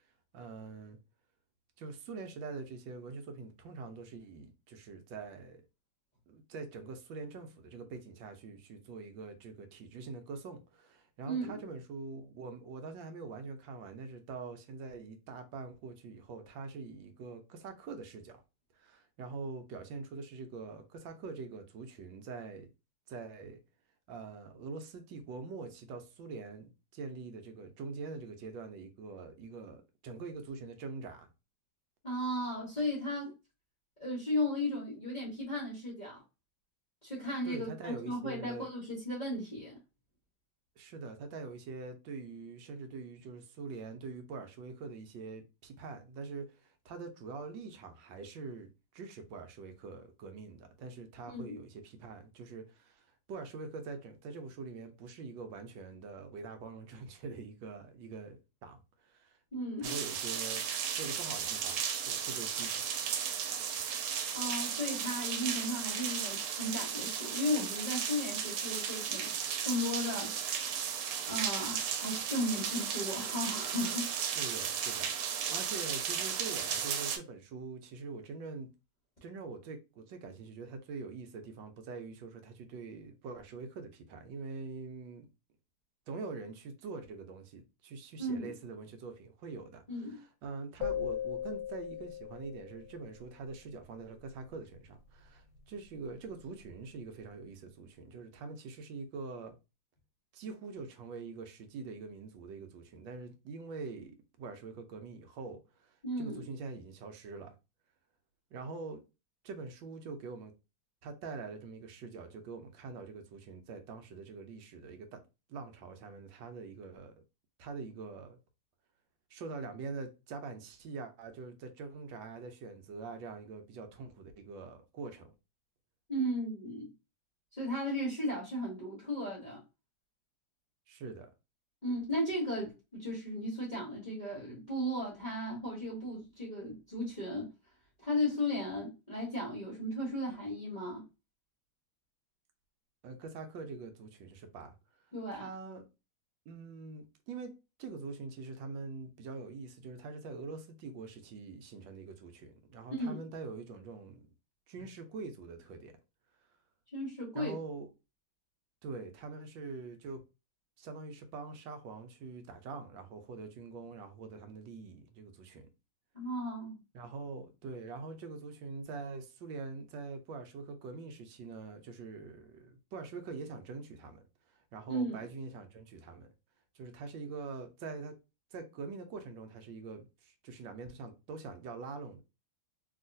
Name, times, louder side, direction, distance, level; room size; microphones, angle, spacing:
voice 1, 0.3-1.0 1.8-5.6 6.3-18.4 18.7-22.7 23.1-23.6 24.1-31.3 37.4-38.7 40.8-59.4 59.8-60.6 60.9-62.9 74.4-78.7 79.2-85.3 86.1-99.5 100.3-104.1 104.4-107.5 108.5-109.0 109.4-110.5 111.0-115.2 115.5-117.1 117.6-118.4 119.3-125.3 130.9-131.3 143.0-144.7 145.3-145.8 146.5-147.5 147.8-154.3 154.7-155.9 157.3-157.9 158.8-160.2 160.8-165.7 166.9-174.3 174.5-176.3 176.7-178.2 178.5-182.2, right 4 dB, 70° right, 1.3 m, -44 dB
voice 2, 32.0-33.3 34.0-36.2 37.0-39.8 51.3-51.6 59.5-60.0 64.3-69.3 69.6-70.4 71.2-74.1 88.2-88.5 89.9-90.2 106.0-106.4 126.1-126.9 127.6-129.6 131.8-137.5 138.0-141.0 145.1-145.4 152.9-153.2 156.9-157.6 166.1-166.8 174.9-175.2, left 1 dB, 30° left, 1.0 m, -35 dB
sound 1, 59.8-77.2, right 8 dB, 85° right, 1.5 m, -35 dB
sound 2, 90.8-93.1, left 10 dB, 90° left, 1.5 m, -38 dB
3.0 x 2.9 x 2.6 m
omnidirectional pair, 2.3 m